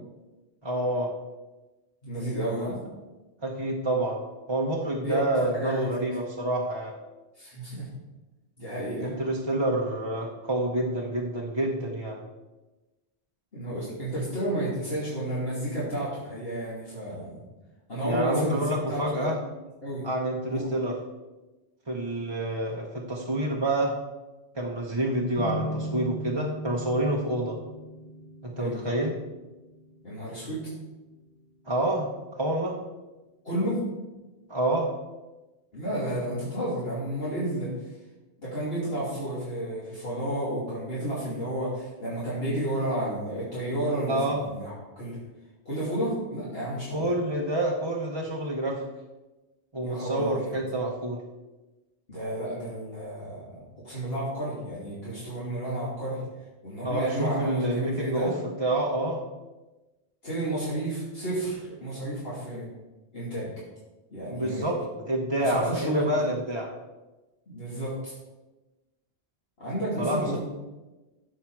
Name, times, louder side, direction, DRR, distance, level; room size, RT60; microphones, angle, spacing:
voice 1, 0.6-1.1 3.4-4.2 4.5-7.0 9.0-12.3 18.0-19.4 20.0-20.9 21.9-23.9 24.5-27.6 28.4-29.1 31.7-32.8 34.5-34.9 44.1-44.4 46.9-48.8 49.7-51.2 56.8-59.2 64.3-66.7 70.0-70.4, right 1 dB, 25° right, -2 dB, 1.0 m, -28 dB
voice 2, 2.0-2.8 5.0-5.2 5.5-5.9 7.4-7.9 8.6-9.1 13.5-17.4 17.9-19.5 19.8-20.0 20.5-20.7 28.6-28.8 30.0-30.7 33.4-33.8 35.7-37.7 38.4-45.2 45.6-47.1 49.8-50.5 52.1-56.2 56.6-58.3 60.2-62.7 63.1-63.5 64.1-64.7 65.4-66.3 67.5-68.1 69.6-70.4, right 1 dB, 60° left, -9 dB, 3.0 m, -31 dB
sound 1, 25.3-32.5, right 1 dB, 75° left, 4.3 m, -39 dB
15.0 x 5.7 x 4.7 m, 1.1 s
omnidirectional pair, 1.1 m